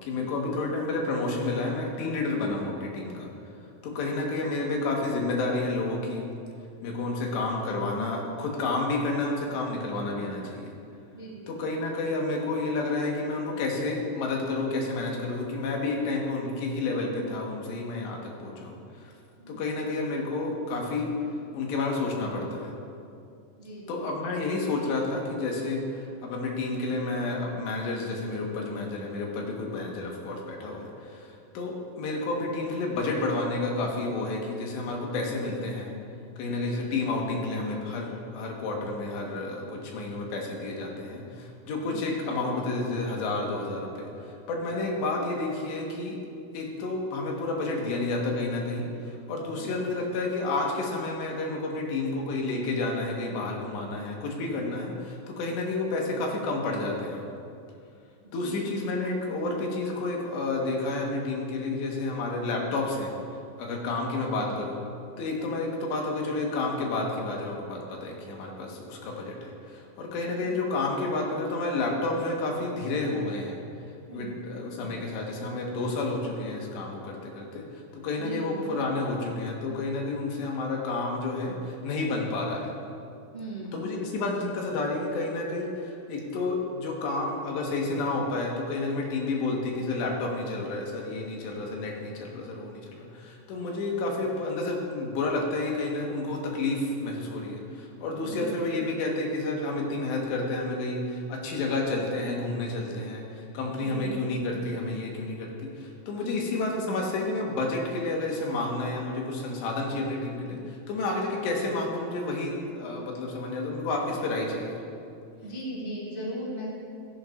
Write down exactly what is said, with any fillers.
कि मेरे को अभी थोड़े टाइम पहले प्रमोशन मिला है, मैं टीम लीडर बना हूँ अपनी टीम का। तो कहीं ना कहीं मेरे पे काफ़ी जिम्मेदारी है लोगों की, मेरे को उनसे काम करवाना, खुद काम भी करना, उनसे काम निकलवाना भी आना चाहिए। तो कहीं ना कहीं अब मेरे को ये लग रहा है कि मैं उनको कैसे मदद करूँ, कैसे मैनेज करूँ, क्योंकि मैं भी एक टाइम में उनके ही लेवल पे था, उनसे ही मैं यहाँ तक पहुँचा हूँ। तो कहीं ना कहीं मेरे को काफ़ी उनके बारे में सोचना पड़ता है। तो अब मैं यही सोच रहा था कि जैसे अब अपनी टीम के लिए मैं अब मैनेजर्स, जैसे मेरे ऊपर जो मैनेजर है, मेरे ऊपर भी कोई मैनेजर ऑफकोर्स बैठा हुआ है, तो मेरे को अपनी टीम के लिए बजट बढ़वाने का काफ़ी वो है कि जैसे हमारे को पैसे मिलते हैं कहीं ना कहीं, जैसे टीम आउटिंग के लिए हमें हर हर क्वार्टर में, हर कुछ महीनों में पैसे दिए जाते हैं, जो कुछ एक अमाउंट होता है जैसे हज़ार दो हज़ार रुपये। बट मैंने एक बात ये देखी है कि एक तो हमें पूरा बजट दिया नहीं जाता कहीं ना कहीं, और दूसरी बात मुझे लगता है कि आज के समय में अगर मेरे को अपनी टीम को कहीं लेके जाना है, कहीं बाहर घुमाना है, कुछ भी करना है, तो कहीं ना कहीं वो पैसे काफ़ी कम पड़ जाते हैं। दूसरी चीज़ मैंने एक और भी चीज़ को एक देखा है अपनी टीम के लिए, जैसे हमारे लैपटॉप्स हैं, अगर काम की मैं बात करूँ तो एक तो मैं एक तो बात होगी, चलो एक काम के बाद की बात है, आपको बात पता है कि हमारे पास उसका बजट है, और कहीं ना कहीं जो काम की बात करें तो हमारे लैपटॉप जो है काफ़ी धीरे हो गए हैं विद समय के साथ। जैसे हमें दो साल हो चुके हैं इस काम को करते करते, तो कहीं ना कहीं वो पुराने हो चुके हैं, तो कहीं ना कहीं उनसे हमारा काम जो है नहीं बन पा रहा है। तो मुझे इसी बात की चिंता सता रही है कि कहीं ना कहीं एक तो जो काम अगर सही से ना हो पाए तो कहीं ना कहीं टीम भी बोलती है कि सर लैपटॉप नहीं चल रहा है, सर ये नहीं चल रहा, सर नेट नहीं चल रहा, सर वो नहीं चल रहा। तो मुझे काफ़ी अंदर से बुरा लगता है कि कहीं ना उनको तकलीफ महसूस हो रही है। और दूसरी तरफ वो ये भी कहते हैं कि सर हम इतनी मेहनत करते हैं, हमें कहीं अच्छी जगह चलते हैं, घूमने चलते हैं, कंपनी हमें क्यों नहीं करती, हमें ये क्यों नहीं करती। तो मुझे इसी बात की समस्या है कि मैं बजट के लिए अगर इसे मांगना है या मुझे कुछ संसाधन चाहिए अपनी टीम के लिए, तो मैं आगे जाके कैसे मांगूँ, मुझे वही मतलब समझ नहीं आता। उनको आपकी इस पर राय चाहिए। जी जी जरूर, मैं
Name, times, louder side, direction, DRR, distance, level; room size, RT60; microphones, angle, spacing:
voice 1, 0.0-3.3 3.8-6.3 6.8-10.8 11.5-19.1 19.5-21.1 21.5-22.7 23.9-35.9 36.4-46.2 46.5-57.2 58.3-63.1 63.6-64.8 65.2-73.6 74.1-82.7 83.7-114.8, left 2 dB, 85° left, -1 dB, 3.7 m, -30 dB
voice 2, 11.1-11.5 19.4-19.6 23.6-24.1 41.8-42.1 49.5-49.7 58.2-58.7 64.3-64.5 70.4-70.6 74.1-74.3 78.2-78.6 83.3-83.8 98.2-98.6 103.7-104.2 106.1-106.4 115.4-116.7, right 1 dB, 30° right, -7 dB, 0.9 m, -38 dB
16.0 x 12.5 x 2.6 m, 2.4 s
omnidirectional pair, 4.9 m